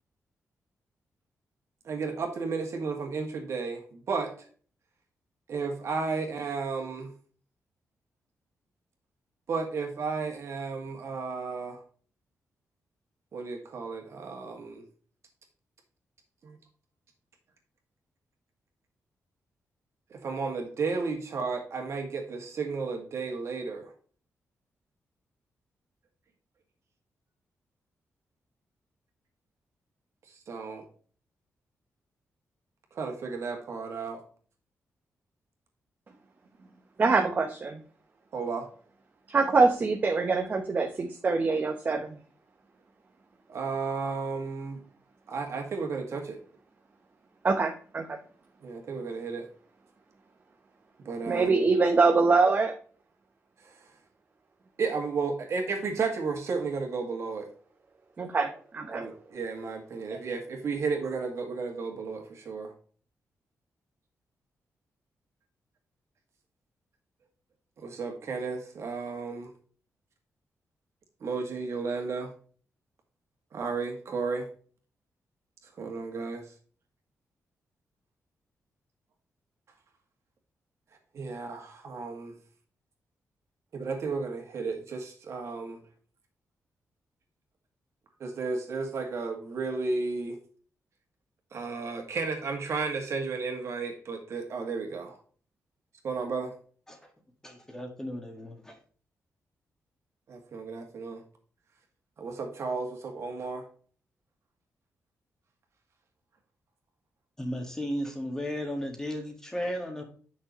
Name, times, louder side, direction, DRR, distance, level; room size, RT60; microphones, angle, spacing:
voice 1, 1.8-4.3 5.5-7.1 9.5-11.8 13.3-14.8 16.4-16.6 20.1-23.9 30.5-30.8 32.9-34.2 38.3-38.7 43.5-44.8 45.3-46.4 48.6-49.5 51.0-51.6 53.6-53.7 54.8-57.5 58.9-62.7 67.8-69.5 71.2-72.3 73.5-74.5 75.8-76.4 81.1-82.4 83.7-85.8 88.2-90.4 91.5-95.2 96.0-96.5 100.3-101.2 102.2-103.7, right 4 dB, 60° right, 3 dB, 2.1 m, -33 dB
voice 2, 37.0-37.8 39.3-42.2 47.4-48.2 51.3-52.7 58.2-58.5 58.7-59.1, right 4 dB, 35° right, 3 dB, 1.0 m, -24 dB
voice 3, 97.4-98.8 107.4-110.0, equal, 10° left, 2 dB, 1.7 m, -35 dB
7.8 x 6.3 x 3.1 m, 0.42 s
wide cardioid pair, 140°, 5 cm